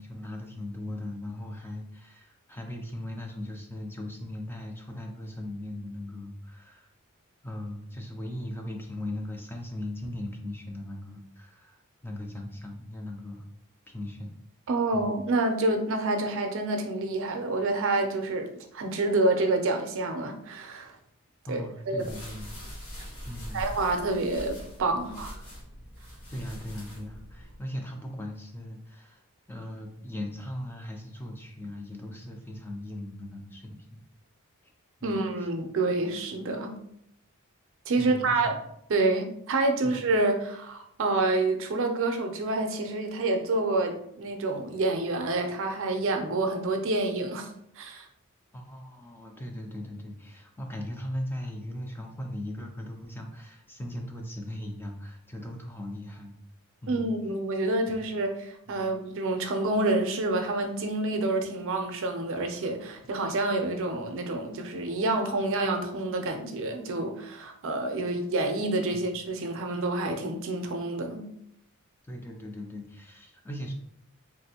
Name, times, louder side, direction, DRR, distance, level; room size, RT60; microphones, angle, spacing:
voice 1, 0.0-6.9 7.4-13.5 13.9-14.3 14.9-15.1 21.5-22.6 23.3-23.7 26.3-29.2 29.5-34.0 34.6-34.7 35.0-35.5 38.0-38.5 39.8-40.0 48.5-56.3 56.8-57.1 57.9-58.1 58.7-59.0 68.9-69.1 72.0-73.7, left 1 dB, 10° left, 2 dB, 0.3 m, -38 dB
voice 2, 14.7-20.9 21.5-22.0 23.5-25.4 35.0-36.7 37.9-38.6 38.9-47.5 47.8-48.1 56.9-71.3, right 2 dB, 60° right, 5 dB, 0.5 m, -28 dB
sound 1, 22.0-27.6, equal, 85° left, 1.1 m, -42 dB
3.2 x 2.5 x 2.8 m, 0.71 s
head